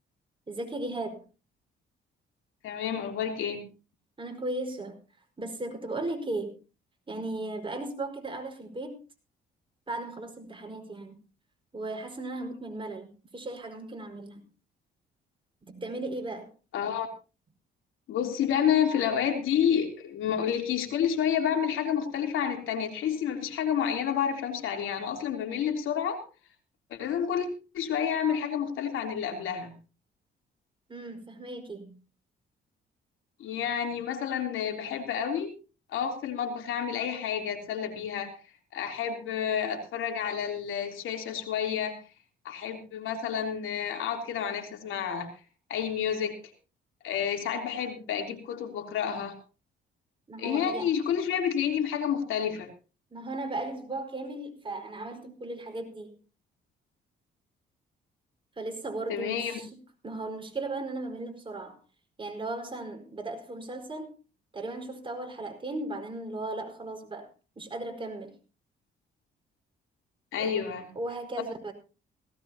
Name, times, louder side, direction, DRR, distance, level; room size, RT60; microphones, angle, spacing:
voice 1, 0.5-1.2 4.2-5.0 5.4-6.5 7.1-9.0 9.9-11.2 11.7-14.4 15.6-16.5 30.9-32.0 50.3-50.9 53.1-56.2 58.6-59.8 60.0-61.8 62.2-64.1 64.5-67.3 67.5-68.3 70.4-70.6 70.9-71.7, right 2 dB, 25° right, 3 dB, 4.7 m, -36 dB
voice 2, 2.6-3.7 16.7-17.1 18.1-26.2 26.9-27.5 27.7-29.7 33.4-35.5 35.9-38.3 38.7-42.0 42.4-45.3 45.7-46.4 47.0-49.4 50.4-52.7 59.1-59.6 70.3-70.8, left 8 dB, 85° left, 4 dB, 3.3 m, -29 dB
18.0 x 17.5 x 2.8 m, 0.33 s
cardioid pair, 90°, 20 cm